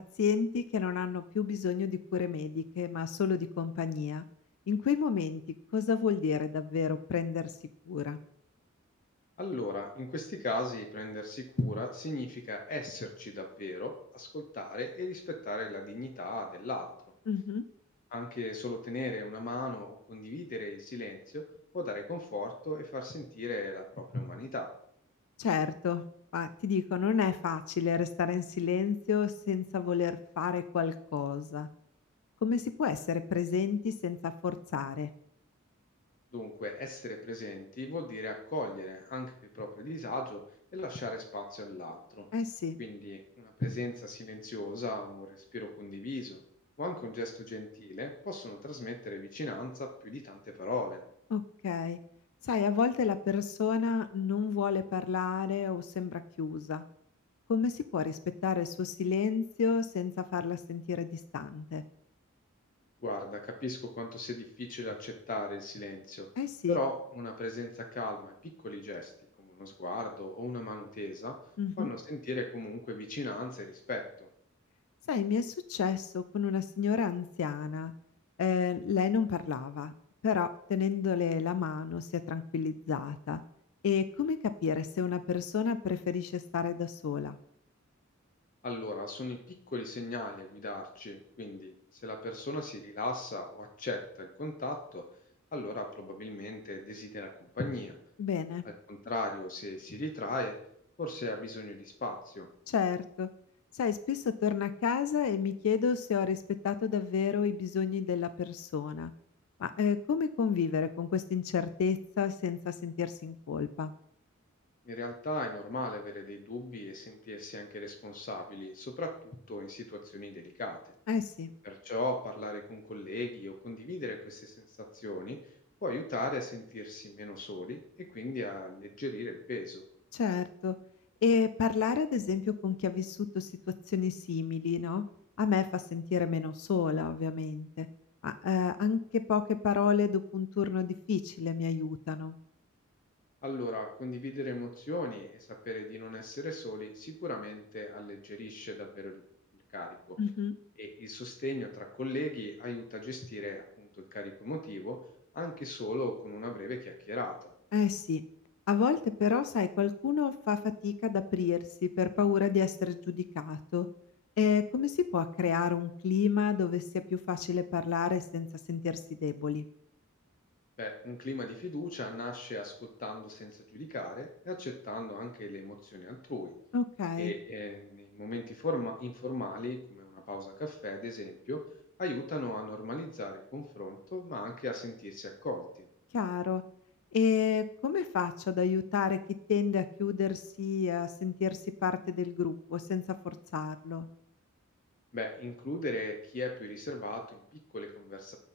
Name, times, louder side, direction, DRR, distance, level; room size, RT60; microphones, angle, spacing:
voice 1, 0.2-4.2 4.7-5.4 5.7-7.5 7.9-8.2 17.3-17.6 25.4-26.0 26.3-31.7 32.4-35.1 42.3-42.8 51.3-52.0 52.4-56.8 57.5-61.8 66.4-66.8 71.6-71.9 75.1-77.9 78.4-79.9 80.2-83.4 83.8-87.4 98.2-98.6 102.7-103.3 103.7-109.1 109.6-113.9 121.1-121.5 130.1-130.8 131.2-133.5 133.9-135.0 135.4-137.9 138.2-142.4 150.2-150.5 157.7-158.2 158.7-163.9 164.4-169.6 176.7-177.3 186.1-186.6 187.1-189.2 189.5-194.1, left 7 dB, 90° left, 13 dB, 0.4 m, -30 dB
voice 2, 9.4-16.9 18.1-21.4 21.7-24.7 36.3-40.4 40.7-42.3 42.8-46.4 46.8-51.0 63.0-66.3 66.7-69.1 69.4-71.4 71.8-74.3 88.6-95.0 95.5-98.0 98.9-100.5 101.0-102.5 114.9-120.8 121.6-125.5 125.8-129.8 143.4-149.2 149.7-150.2 150.8-155.0 155.3-157.5 170.8-176.5 177.2-181.6 182.0-185.9 195.1-198.4, left 2 dB, 40° left, 5 dB, 0.7 m, -38 dB
8.2 x 4.2 x 5.3 m, 0.70 s
head